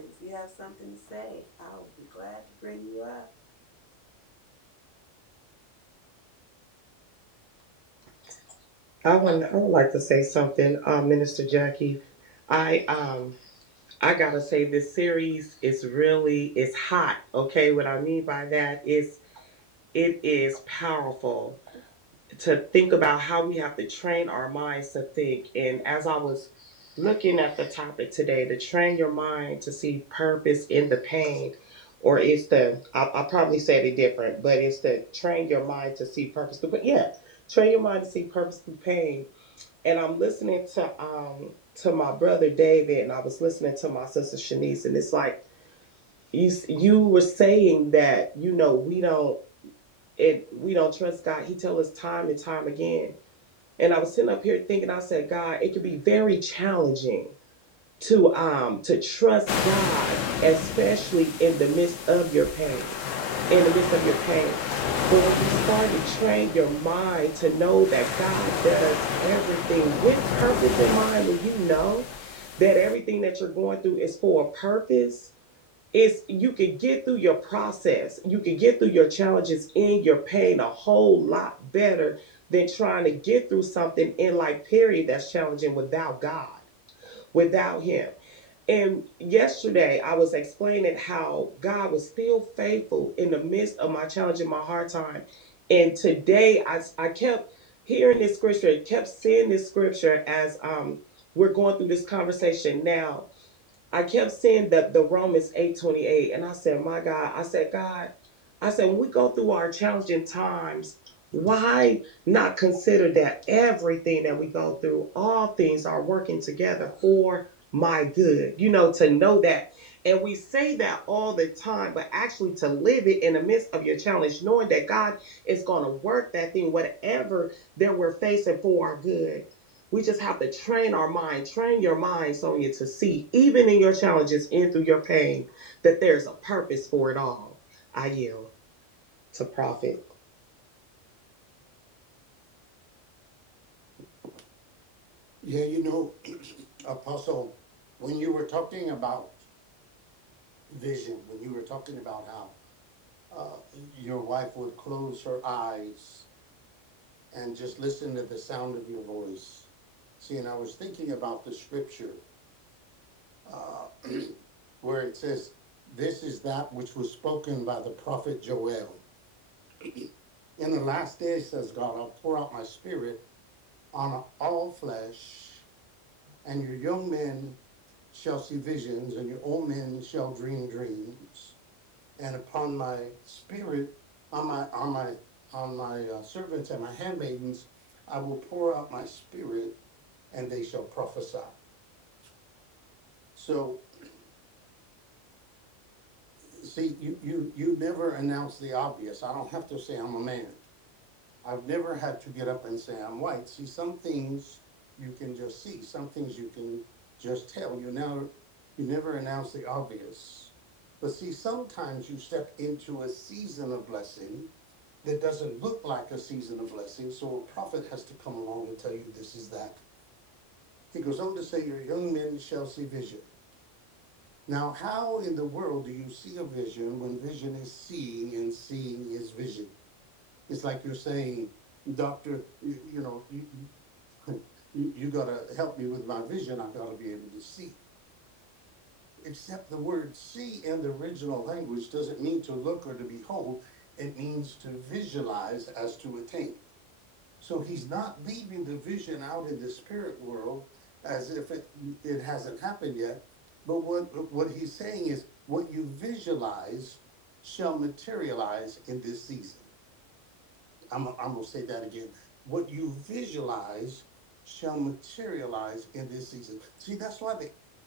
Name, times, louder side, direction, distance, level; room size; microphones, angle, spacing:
voice 1, 0.0-3.3 8.2-8.5 9.2-9.4, equal, 50° left, 1.1 m, -42 dB
voice 2, 9.0-12.0 12.5-13.5 14.0-19.0 19.9-21.8 22.4-38.6 38.8-39.2 39.8-45.3 46.3-49.3 50.2-53.1 53.8-57.3 58.0-60.2 60.4-62.9 63.5-75.2 75.9-86.5 87.0-97.4 97.9-101.0 101.4-103.2 103.9-108.1 108.6-110.9 111.3-117.4 117.7-129.4 129.9-137.5 137.9-138.5 139.3-140.0, right 5 dB, 65° right, 0.4 m, -23 dB
mar llafranc close perspective, 59.5-72.9, left 7 dB, 85° left, 1.0 m, -29 dB
voice 3, 145.4-147.5 148.0-149.3 150.7-152.5 153.3-156.2 157.3-159.7 160.2-162.2 163.5-164.4 164.8-165.5 165.9-169.0 169.8-170.1 170.6-173.2 173.9-175.6 176.3-177.5 178.1-181.5 182.2-183.9 184.3-185.2 185.5-187.7 188.1-189.7 190.3-191.5 193.4-194.1 196.5-200.6 201.4-204.6 205.0-206.8 207.2-208.3 208.8-210.5 211.0-214.5 215.0-219.7 220.9-223.3 224.5-229.7 230.5-231.5 231.9-233.7 234.2-234.4 234.7-237.7 239.2-246.6 247.4-250.6 251.0-253.2 253.6-257.0 257.4-259.7 260.9-264.0 264.5-267.5, right 4 dB, 80° right, 1.0 m, -34 dB
5.3 x 2.5 x 2.5 m
omnidirectional pair, 1.3 m